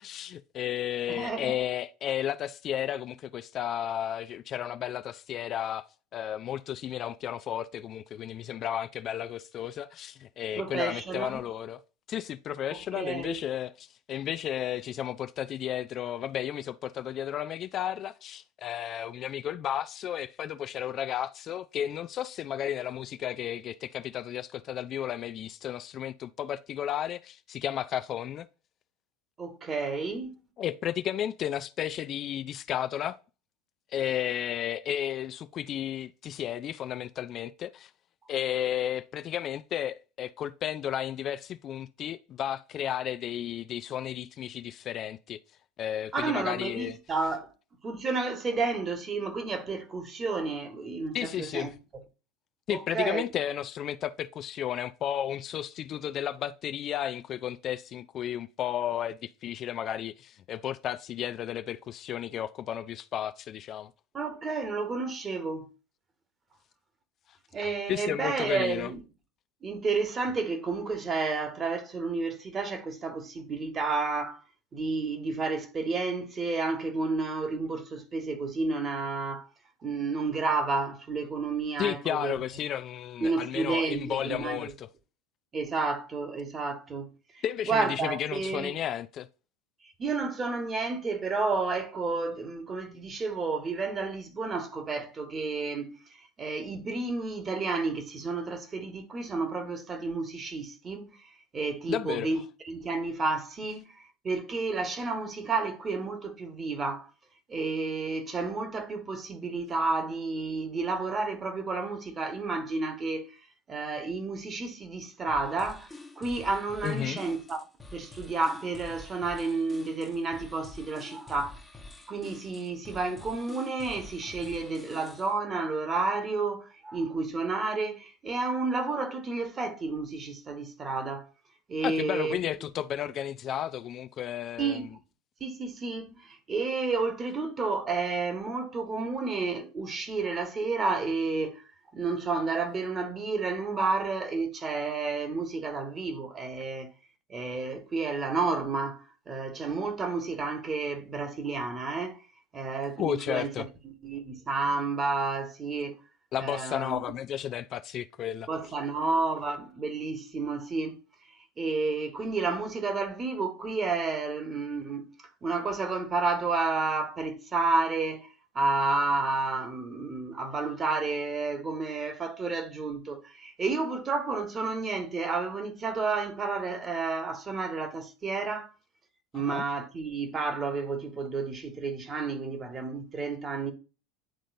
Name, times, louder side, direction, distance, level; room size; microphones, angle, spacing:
voice 1, 0.0-5.9 6.1-11.8 12.1-28.5 30.6-33.2 33.9-37.9 38.3-45.4 45.8-47.0 51.1-51.7 52.7-63.9 67.9-68.9 81.8-84.9 87.4-89.3 101.9-102.3 116.8-117.2 131.8-134.9 153.0-153.7 156.3-158.5 179.3-179.6, left 10 dB, 45° left, 0.3 m, -33 dB
voice 2, 1.1-1.5 10.6-11.5 12.7-13.4 29.4-30.3 46.1-47.5 47.8-51.7 52.7-53.2 64.1-65.7 67.5-69.0 69.6-74.4 74.7-79.5 79.8-82.3 83.2-84.7 85.5-88.7 90.0-96.0 96.4-103.8 104.2-107.1 107.5-113.4 113.7-115.9 116.2-117.6 117.9-121.6 122.1-131.3 131.7-132.4 134.6-135.0 135.4-146.9 147.3-152.2 152.5-156.0 156.4-157.0 158.5-161.0 161.4-168.3 168.5-178.7 179.3-183.7, right 3 dB, 30° right, 1.5 m, -31 dB
sound 1, 115.3-125.4, left 2 dB, 10° left, 1.0 m, -48 dB
10.0 x 3.8 x 2.6 m
hypercardioid pair, 85°, 0 cm